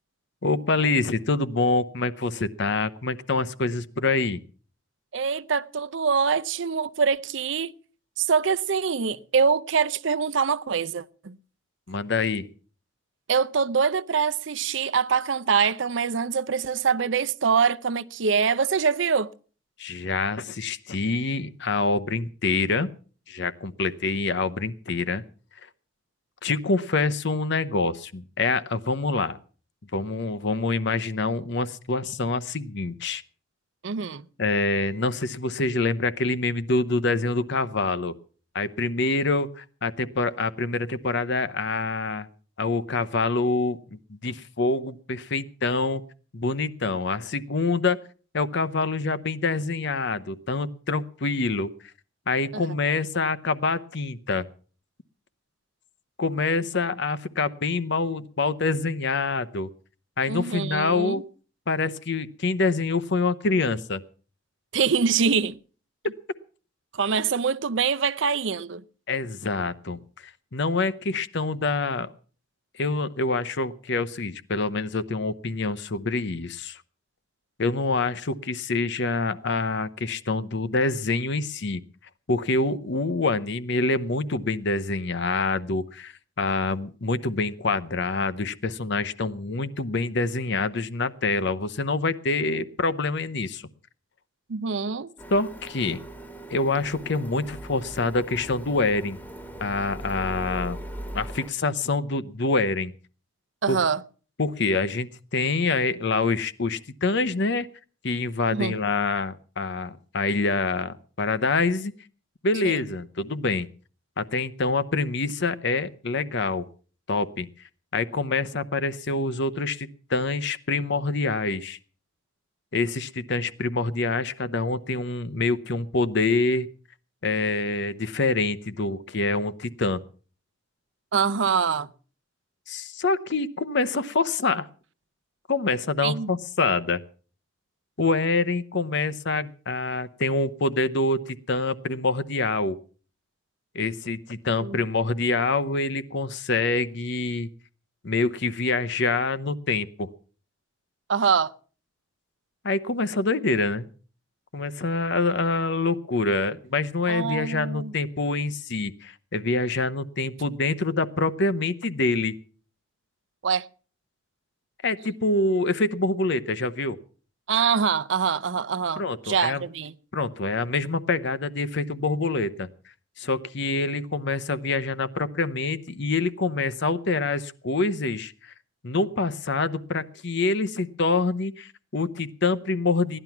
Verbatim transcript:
Opa, Alice, tudo bom? Como é que você tá? Como é que estão as coisas por aí? Ei, tá tudo ótimo por aqui. Só que assim, eu quero te perguntar uma coisa. Manda aí. Eu tô doida pra assistir Attack on Titan, mas antes eu preciso saber da história, como é que é. Você já viu? Já assisti a obra inteira, já completei a obra inteira. Te confesso um negócio. É, a- vamos lá. Vamos, vamos imaginar um- uma situação a seguinte. Uhum. É, não sei se vocês lembram aquele meme do, do desenho do cavalo. Aí primeiro a, tempor- a primeira temporada a, a- o cavalo de fogo perfeitão, bonitão. A segunda é o cavalo já bem desenhado, tão tranquilo. Aí Uhum. começa a acabar a tinta, começa a ficar bem mal, mal desenhado. Aí no Uhum. final parece que quem desenhou foi uma criança. Entendi. Começa muito bem e vai caindo. Exato. Não é questão da. Eu, eu acho que é o seguinte, pelo menos eu tenho uma opinião sobre isso. Eu não acho que seja a questão do desenho em si, porque o, o anime ele é muito bem desenhado, ah, muito bem enquadrado, os personagens estão muito bem desenhados na tela. Você não vai ter problema nisso. Uhum. Só que eu acho que é muito forçado a questão do Eren, a, a, a fixação do, do Eren. Por, Aham. porque a gente tem aí lá os, os titãs, né? Que invadem Uhum. lá a, a Ilha Paradise. Sim. Beleza, tudo bem. Até então a premissa é legal, top. Aí começa a aparecer os outros titãs primordiais. Esses titãs primordiais, cada um tem um meio que um poder é, diferente do que é um titã. Aham. Só que começa a forçar, começa a dar uma En- forçada. O Eren começa a, a ter o poder do titã primordial. Esse titã primordial, ele consegue meio que viajar no tempo. Aham. Aí começa a doideira, né? Começa a, a loucura, mas não é viajar no Ah. tempo em si, é viajar no tempo dentro da própria mente dele. Ué. É tipo efeito borboleta, já viu? Aham, aham, aham, aham. Pronto, é Já, já a, vi. pronto, é a mesma pegada de efeito borboleta. Só que ele começa a viajar na própria mente e ele começa a alterar as coisas no passado para que ele se torne o titã primordial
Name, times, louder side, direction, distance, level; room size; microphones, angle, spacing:
voice 1, 0.4-4.4 11.9-12.5 19.8-22.9 23.3-25.2 26.4-29.4 29.9-33.2 34.4-38.1 38.5-42.3 42.6-43.8 44.1-46.0 46.3-48.0 48.3-51.7 52.3-54.5 56.2-59.7 60.2-61.2 61.7-64.0 69.1-70.0 70.5-72.1 72.8-76.8 77.6-81.8 82.3-93.6 95.3-96.0 96.5-99.2 99.6-100.8 101.1-102.9 103.7-103.8 104.4-107.7 108.0-111.9 112.4-113.7 114.2-116.6 117.1-117.5 117.9-121.8 122.7-126.7 127.2-130.0 132.7-134.7 135.5-137.0 138.0-142.8 143.7-147.5 148.0-150.1 152.6-153.9 154.5-162.3 164.8-167.0 169.0-169.6 170.1-172.7 173.2-178.5 178.8-183.2, left 3 dB, 65° left, 0.9 m, -26 dB
voice 2, 5.1-7.7 8.2-11.4 13.3-19.3 33.8-34.3 52.5-52.6 60.3-61.2 64.7-65.6 66.9-68.8 94.5-95.1 103.6-104.0 108.5-108.8 112.6-112.8 131.1-131.9 136.0-136.3 144.6-144.8 151.1-151.5 157.1-157.9 163.4-163.6 167.5-169.9, right 6 dB, 70° right, 0.6 m, -24 dB
Printer, 95.2-101.5, right 1 dB, 10° left, 1.2 m, -39 dB
16.5 x 11.0 x 5.9 m
head